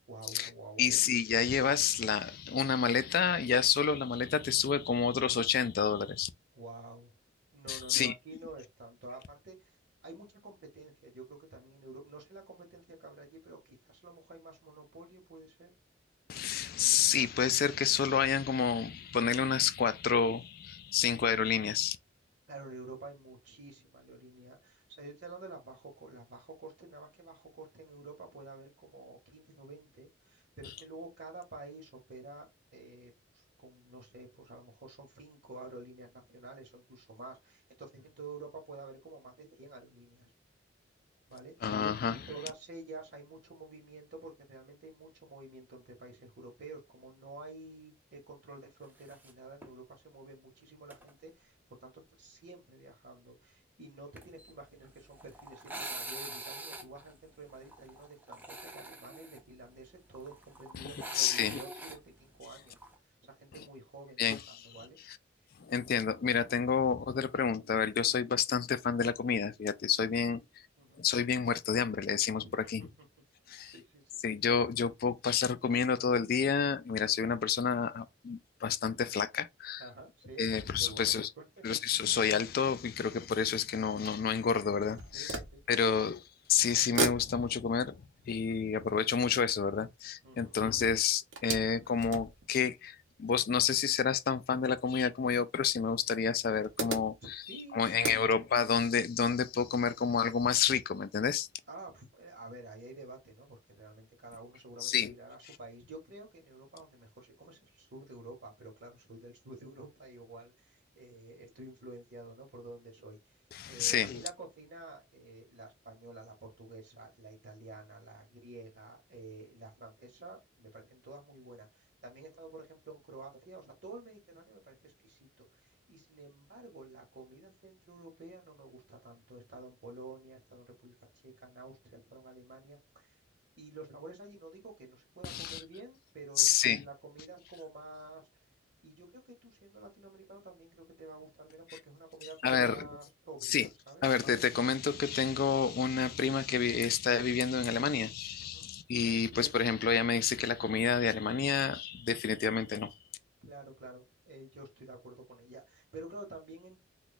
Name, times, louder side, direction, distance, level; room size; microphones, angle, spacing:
voice 1, 0.1-1.1 6.5-7.1 7.5-9.8 10.0-15.7 22.5-40.3 41.3-41.7 42.1-62.8 63.2-65.0 70.8-71.0 72.4-72.5 72.8-72.9 73.7-74.0 79.8-80.4 80.8-81.7 81.9-82.0 85.1-86.0 90.2-90.6 97.2-98.4 101.7-113.4 113.7-133.2 133.6-136.5 136.8-138.3 138.8-144.0 148.4-148.7 148.9-149.2 153.4-156.8, right 2 dB, 60° right, 1.0 m, -50 dB
voice 2, 0.8-6.3 7.7-8.1 16.3-22.0 41.6-42.2 60.8-61.6 64.2-64.7 65.7-70.4 71.0-72.8 73.5-73.7 74.2-79.9 80.4-81.3 81.6-85.4 85.7-86.2 86.5-97.4 97.7-101.5 104.8-105.1 113.5-114.2 135.2-135.6 136.4-136.8 142.4-142.9 143.4-143.7 144.0-152.9, left 7 dB, 50° left, 0.3 m, -29 dB
sound 1, 49.0-49.3 49.6-49.7 50.9-51.1 54.2-63.0, right 2 dB, 10° right, 0.5 m, -45 dB
sound 2, 83.3-86.3 86.6-90.6 90.9-93.6 94.5-94.6 94.9-95.0 96.1-98.8, right 3 dB, 90° right, 0.8 m, -39 dB
2.9 x 2.3 x 3.9 m
head